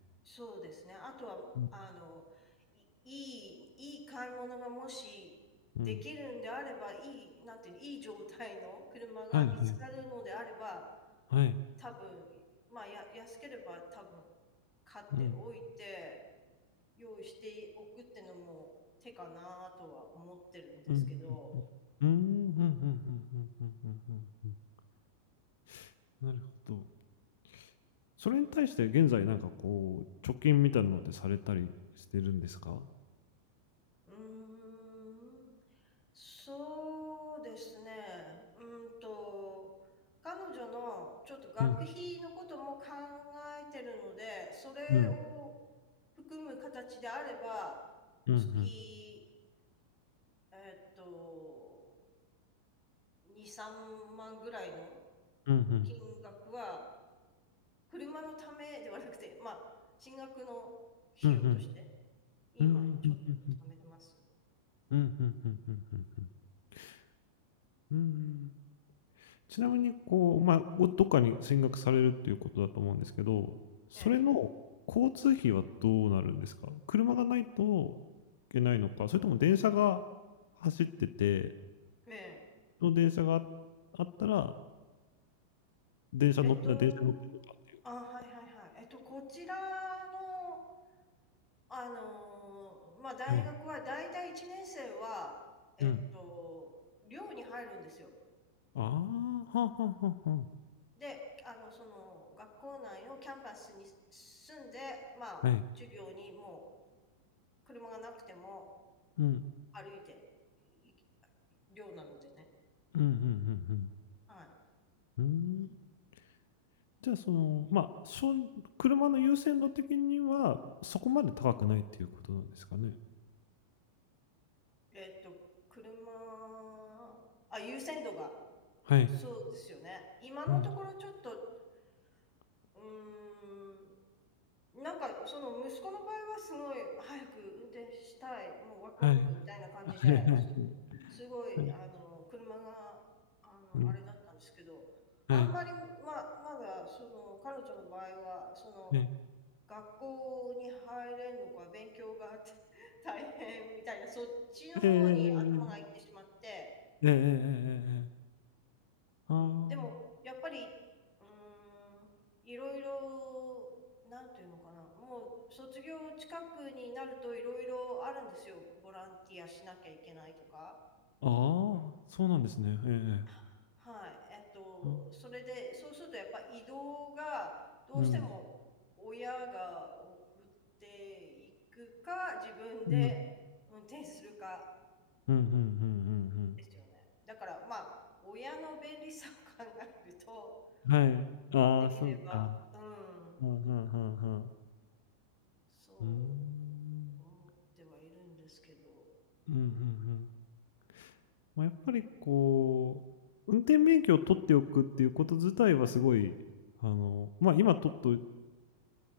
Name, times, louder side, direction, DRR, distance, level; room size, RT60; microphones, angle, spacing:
voice 1, 0.2-5.3 5.8-10.9 11.8-12.4 12.7-14.3 14.9-16.2 17.0-18.7 19.0-21.6 34.1-35.5 36.1-39.7 40.2-45.6 46.2-47.8 48.4-49.2 50.5-51.9 53.2-55.0 55.8-56.9 57.9-59.7 60.0-60.7 61.2-61.9 62.5-62.9 63.6-64.1 73.9-74.1 82.1-82.4 86.4-87.3 87.8-90.6 91.7-95.4 95.8-96.7 97.0-98.1 101.0-105.5 105.7-106.7 107.7-108.7 109.7-110.2 110.7-110.9 111.7-112.5 114.3-114.5 124.9-125.4 125.7-127.2 127.5-128.4 129.1-131.5 132.7-134.0 134.7-140.3 140.5-140.6 141.1-143.0 143.4-144.8 145.3-148.9 149.7-156.7 159.3-159.9 160.2-160.7 161.2-162.1 162.4-163.7 164.0-170.8 173.3-173.5 173.8-177.6 177.9-178.5 179.0-180.5 180.8-183.3 183.7-184.7 186.6-187.9 188.2-190.5 191.9-192.5 192.7-193.4 195.7-196.5 197.2-197.5 197.8-199.1, left 1 dB, 15° left, 4 dB, 6.1 m, -46 dB
voice 2, 9.3-9.7 11.3-11.6 15.1-15.4 20.9-21.6 22.0-24.5 25.7-25.9 26.2-26.8 27.5-27.7 28.2-31.7 32.0-32.9 41.6-41.8 44.9-45.1 48.3-48.7 55.5-55.9 61.2-61.6 62.6-63.6 64.9-66.3 66.7-67.0 67.9-68.5 69.2-73.6 73.9-74.5 74.9-78.0 78.5-80.0 80.6-81.5 82.8-83.4 83.9-84.5 86.1-87.1 93.3-93.4 95.8-96.0 98.7-100.5 105.4-105.6 109.2-109.4 112.9-113.9 115.2-115.7 117.0-118.5 118.8-121.8 122.1-123.0 128.9-129.1 130.5-130.7 139.0-139.3 139.8-141.2 141.6-141.7 143.7-144.0 145.3-145.5 148.9-149.1 154.8-155.8 157.0-158.1 159.3-159.9 171.2-173.2 174.8-175.0 177.9-178.3 182.9-183.1 185.3-186.6 190.8-192.6 193.4-194.5 196.0-197.2 199.5-200.3 200.9-201.1 201.6-203.0 203.5-206.3 206.8-208.2, left 11 dB, 60° left, 15 dB, 0.8 m, -30 dB
29.0 x 21.0 x 9.1 m, 1.3 s
figure-of-eight pair, 90°, 0 cm